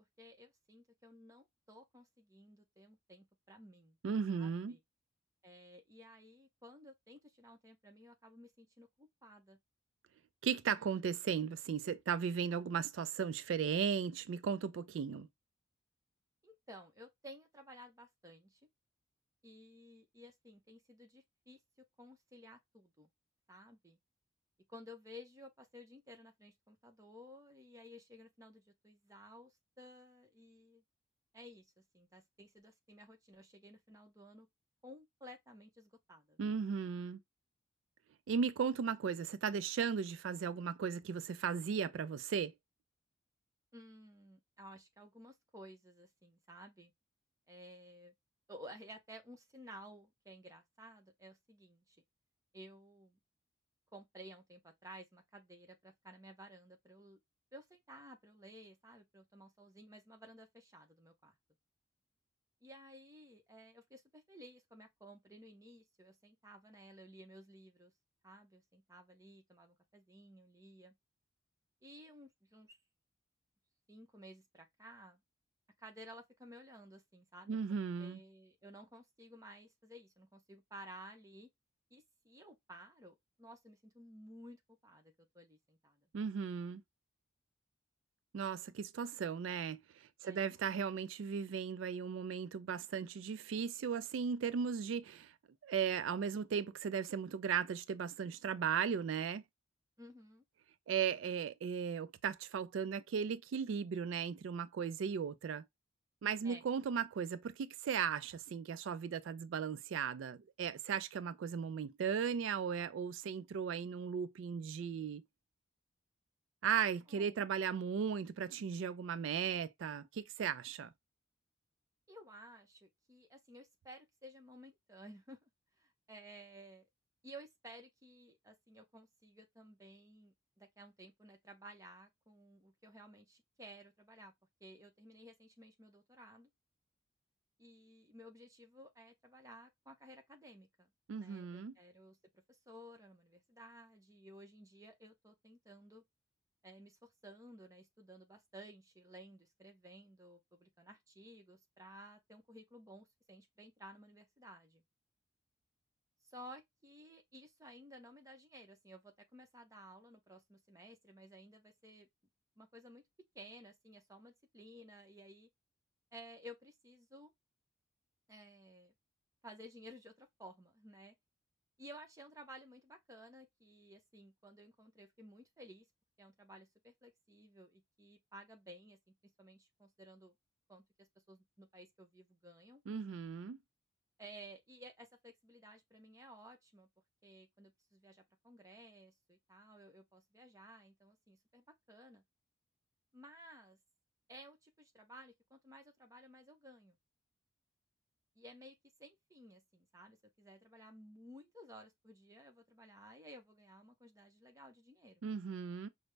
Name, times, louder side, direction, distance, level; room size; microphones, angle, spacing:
voice 1, 0.2-4.0 4.3-4.8 5.4-9.6 10.8-11.0 16.4-18.6 19.4-21.6 22.0-23.1 23.5-24.0 24.7-30.8 31.3-34.5 34.8-36.4 43.7-46.9 47.5-48.1 48.5-52.0 52.5-53.2 53.9-57.2 57.5-61.3 62.6-67.9 68.2-70.9 71.8-72.8 73.9-75.2 75.8-77.6 78.0-81.5 81.9-86.1 90.2-90.5 100.0-100.4 106.4-106.6 117.1-117.4 122.1-125.5 125.8-126.9 127.2-134.3 134.6-136.5 137.6-140.9 141.2-142.2 142.5-146.0 146.6-154.8 156.2-162.1 162.6-163.0 163.3-165.5 166.1-167.3 168.3-168.9 169.4-171.1 171.8-175.8 176.2-180.3 180.7-182.8 184.2-186.9 187.2-192.2 193.1-193.8 194.3-197.0 198.4-205.2, equal, 15° right, 0.7 m, -56 dB
voice 2, 4.0-4.8 10.4-15.3 36.4-37.2 38.3-42.5 77.5-78.2 86.1-86.8 88.3-95.3 95.6-99.4 100.9-105.6 106.2-115.2 116.6-120.9 141.1-141.7 182.9-183.6 205.2-205.9, right 7 dB, 85° right, 0.3 m, -36 dB
5.1 x 2.0 x 3.2 m
head